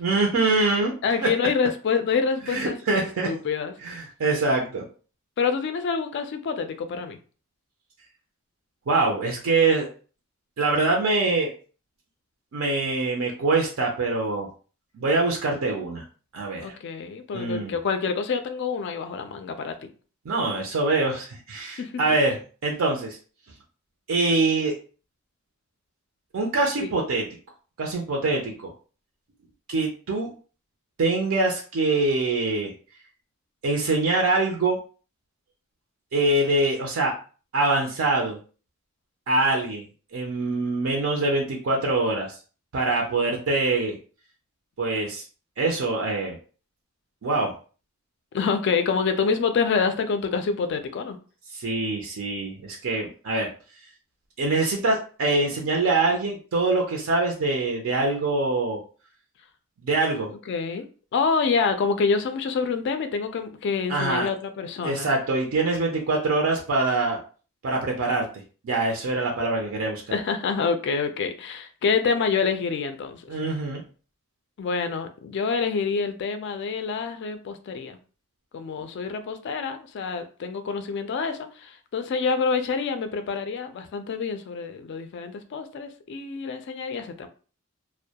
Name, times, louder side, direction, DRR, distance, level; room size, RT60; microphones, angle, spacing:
voice 1, 0.0-0.9 2.5-3.3 3.8-4.8 8.9-9.9 10.6-11.5 12.5-14.5 14.9-16.0 16.3-16.7 17.3-17.7 20.3-23.2 24.1-24.7 26.3-27.2 27.8-28.7 29.7-30.3 31.0-32.7 33.6-34.8 36.1-37.1 37.5-38.4 39.3-39.8 40.1-42.4 42.7-44.0 44.8-45.2 45.6-46.4 47.2-47.5 51.5-53.5 54.4-58.8 59.8-60.3 63.9-64.3 64.8-67.2 67.6-68.2 68.6-70.2 73.3-73.8, right 3 dB, 65° right, 1 dB, 0.4 m, -24 dB
voice 2, 1.0-4.0 5.4-7.2 16.6-19.9 21.8-21.9 26.8-26.9 48.3-51.2 60.5-60.9 61.1-65.1 70.1-73.4 74.6-78.0 78.5-87.3, left 5 dB, 50° left, 8 dB, 0.3 m, -27 dB
2.2 x 2.1 x 2.7 m, 0.38 s
head